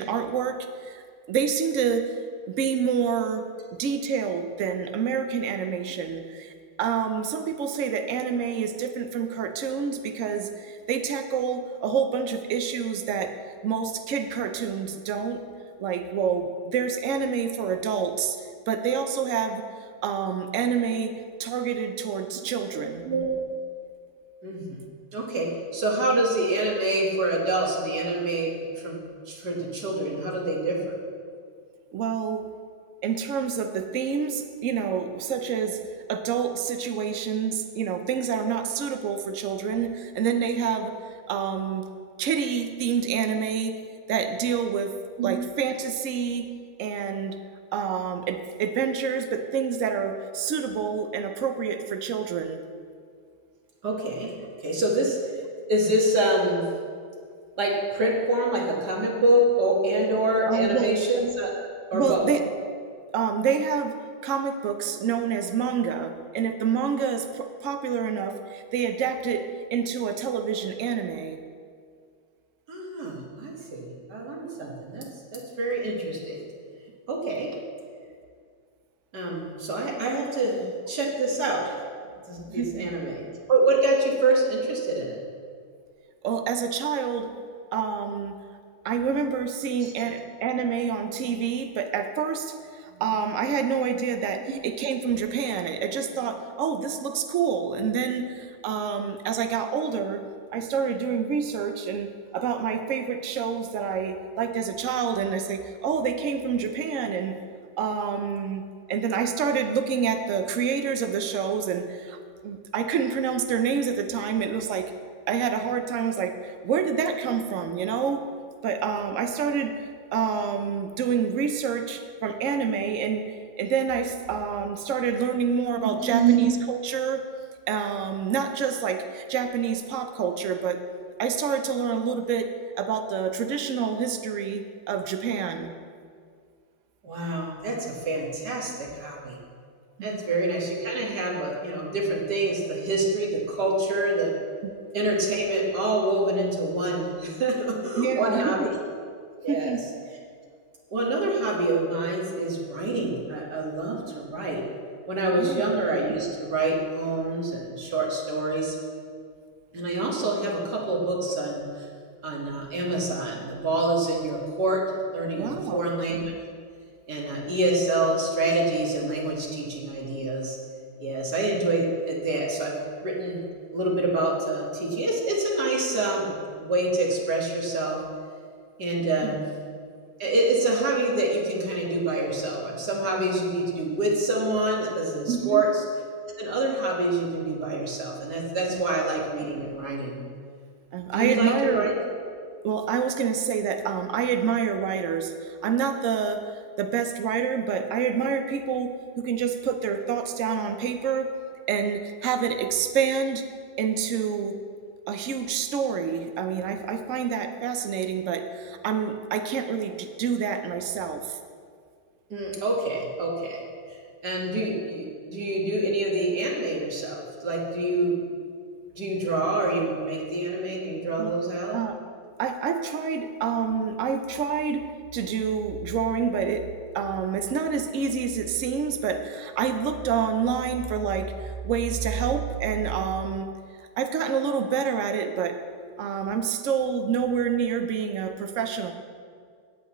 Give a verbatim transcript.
artwork, they seem to be more detailed than American animation. Um, some people say that anime is different from cartoons because they tackle a whole bunch of issues that most kid cartoons don't. Like, well, there's anime for adults, but they also have um, anime targeted towards children. Okay, so how does the anime for adults and the anime from for the children, how do they differ? Well, in terms of the themes, you know, such as adult situations, you know, things that are not suitable for children, and then they have um, kitty themed anime that deal with like fantasy and um, ad- adventures, but things that are suitable and appropriate for children. Okay, okay. So this is this um like print form, like a comic book, or and or Um, well, animations, uh, or well, both? they um, they have comic books known as manga, and if the manga is p- popular enough, they adapt it into a television anime. Ah, I see. I learned something. That's that's very interesting. Okay. Um, so I, I have to check this out. This, this anime. What what got you first interested in it? Well, as a child, um, I remember seeing an- anime on T V, but at first, um, I had no idea that it came from Japan. I I just thought, oh, this looks cool. And then, um, as I got older, I started doing research and about my favorite shows that I liked as a child, and I say, oh, they came from Japan, and um, and then I started looking at the creators of the shows, and I couldn't pronounce their names at the time. It was like I had a hard time. It was like, where did that come from, you know? But um, I started um, doing research from anime, and and then I um, started learning more about Japanese culture, um, not just like Japanese pop culture, but I started to learn a little bit about the traditional history of Japan. Wow, that's a fantastic hobby. That's very nice. You kind of have a, you know, different things, the history, the culture, the entertainment all woven into one one Yeah. hobby. Yes. Well, another hobby of mine is writing. I, I love to write. When I was younger, I used to write poems and short stories. And I also have a couple of books on on uh, Amazon. The Ball is in Your Court, Learning a Foreign Wow. Language, and uh, E S L Strategies and Language Teaching Ideas. Yes, I enjoy that. So I've written a little bit about uh, teaching. It's, it's a nice um, way to express yourself. And um, it, it's a hobby that you can kind of do by yourself. Like some hobbies you need to do with someone, like as in sports, and then other hobbies you can do by yourself. And that's that's why I like reading and writing. Do I you like to admire. write? Well, I was gonna say that um, I admire writers. I'm not the the best writer, but I admire people who can just put their thoughts down on paper and have it expand into a huge story. I mean, I, I find that fascinating, but I'm I can't really d- do that myself. Mm, okay, okay. And do you, do you do any of the anime yourself? Like, do you do you draw or you make the anime? Do you draw those out? Uh, I, I've tried um, I've tried to do drawing, but it um, it's not as easy as it seems. But I looked online for like ways to help, and um, I've gotten a little better at it. But um, I'm still nowhere near being a professional.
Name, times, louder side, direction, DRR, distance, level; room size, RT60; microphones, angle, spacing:
voice 1, 0.0-2.2 2.5-3.5 3.8-6.5 6.8-13.3 13.6-15.4 15.8-18.4 18.7-19.6 20.0-23.0 31.9-32.5 33.0-35.8 36.1-40.9 41.3-41.9 42.2-43.8 44.1-44.9 45.2-46.5 46.8-47.4 47.7-52.6 60.5-60.9 61.9-62.4 63.1-71.4 82.6-82.9 86.2-87.3 87.7-88.4 88.8-100.2 100.5-102.1 102.3-107.3 107.8-108.6 108.9-114.9 115.3-118.3 118.6-127.2 127.7-130.8 131.2-135.7 140.0-140.2 148.0-148.7 149.5-149.8 155.3-155.6 165.4-165.9 179.2-179.3 185.3-185.6 188.7-188.8 190.9-191.9 192.6-196.4 196.8-201.3 201.7-203.4 203.8-204.6 205.1-211.4 221.2-221.3 221.7-222.0 222.4-226.7 226.9-233.5 234.0-235.6 236.0-238.9, right 7 dB, 90° right, 7 dB, 0.6 m, -27 dB
voice 2, 22.7-23.3 24.4-24.8 25.1-29.0 29.3-30.8 45.2-45.3 53.8-54.4 54.6-55.2 55.7-56.7 57.6-62.3 72.7-75.1 75.3-76.4 77.1-77.5 79.1-81.8 82.3-83.2 83.5-85.1 89.8-89.9 126.1-126.4 137.0-139.4 140.0-144.3 144.9-148.7 149.4-149.8 150.9-154.6 155.1-158.8 159.7-161.9 162.2-164.8 165.1-166.2 167.1-170.6 171.0-172.8 173.0-173.4 173.7-178.0 178.8-179.5 180.2-185.8 186.4-190.2 191.1-191.9 212.3-213.6 213.9-214.0 214.2-218.2 219.0-221.8, right 2 dB, 55° right, -2 dB, 2.1 m, -26 dB
17.0 x 7.9 x 3.1 m, 2.1 s
omnidirectional pair, 2.2 m